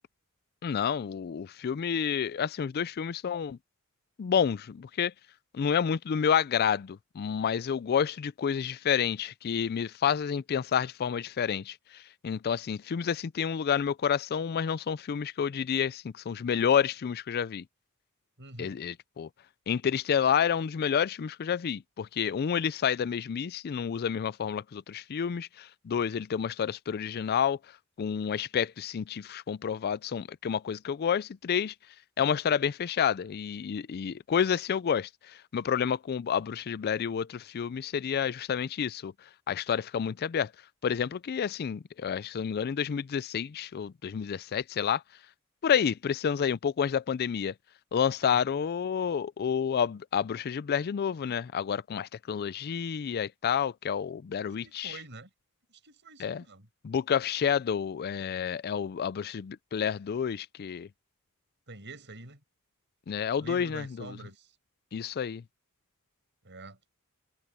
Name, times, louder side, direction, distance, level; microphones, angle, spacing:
voice 1, 0.6-3.6 4.2-5.1 5.5-17.6 18.6-19.3 19.7-27.6 28.0-31.7 32.2-39.1 39.5-40.5 40.8-45.0 45.6-47.5 47.9-55.0 56.2-56.4 56.8-60.9 63.1-64.2 64.9-65.4, left 7 dB, 45° left, 0.4 m, -29 dB
voice 2, 18.4-18.8 48.2-48.4 54.3-55.3 55.7-56.7 61.7-62.4 63.4-64.5 66.4-66.8, right 2 dB, 55° right, 6.4 m, -46 dB
head